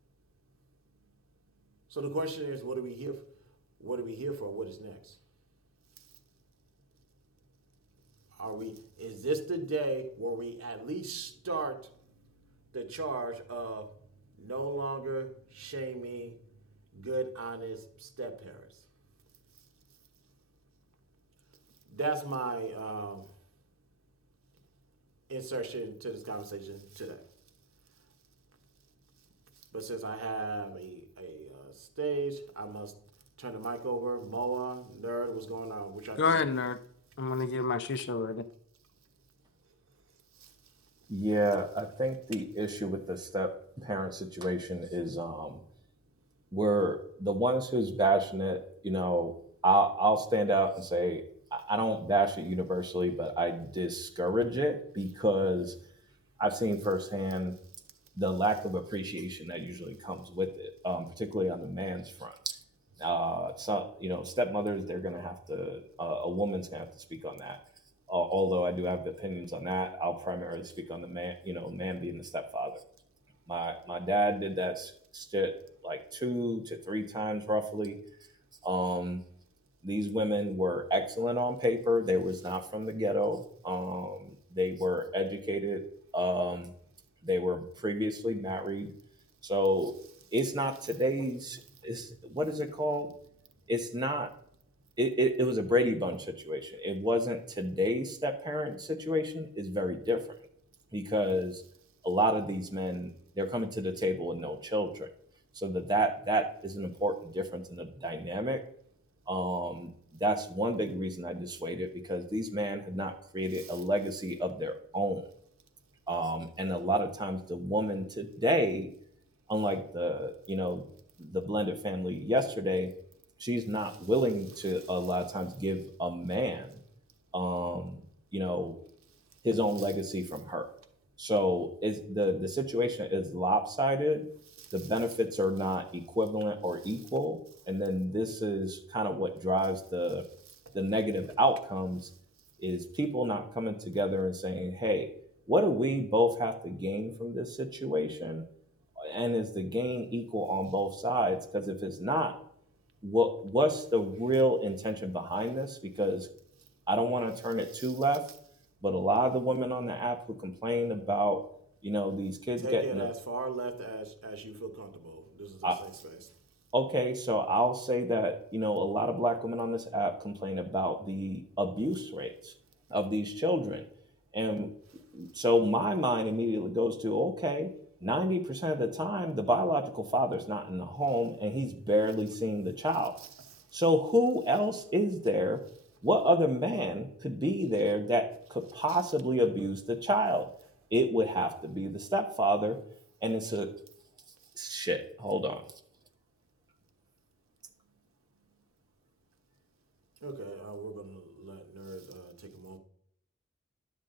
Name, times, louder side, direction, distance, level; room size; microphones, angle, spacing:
voice 1, 1.9-3.1 3.8-5.1 8.4-8.7 9.0-11.8 12.7-13.9 14.4-16.3 16.9-18.7 21.9-23.3 25.3-27.2 29.7-32.9 33.4-36.4 113.5-113.8 134.6-134.7 157.7-157.9 162.6-166.2 200.2-202.8, right 3 dB, 85° right, 1.2 m, -36 dB
voice 2, 36.2-36.8 37.2-38.5, left 4 dB, 55° left, 0.6 m, -29 dB
voice 3, 41.1-43.5 43.8-45.6 46.5-49.3 49.6-51.2 51.5-55.7 56.4-57.5 58.2-62.3 63.0-67.6 68.1-72.7 73.5-75.5 75.8-78.0 78.6-79.2 79.8-85.8 86.1-86.7 87.2-88.9 89.4-89.9 90.3-93.1 93.7-94.3 95.0-100.2 100.9-101.6 102.0-103.1 103.4-105.1 105.6-108.6 109.3-109.9 110.2-115.3 116.1-118.9 119.5-120.9 121.2-122.9 123.4-126.8 127.3-128.0 128.3-128.8 129.4-130.7 131.2-134.3 134.7-137.4 137.7-140.2 140.7-142.1 142.6-145.1 145.5-148.4 149.0-152.3 153.0-156.3 156.9-158.2 158.8-161.4 161.8-163.1 165.6-165.8 166.7-172.5 172.9-173.8 174.3-174.7 175.1-177.7 178.0-183.2 183.7-185.6 186.0-190.5 190.9-192.8 193.2-193.7 194.6-195.7, equal, 20° right, 1.0 m, -30 dB
11.0 x 7.3 x 3.9 m
head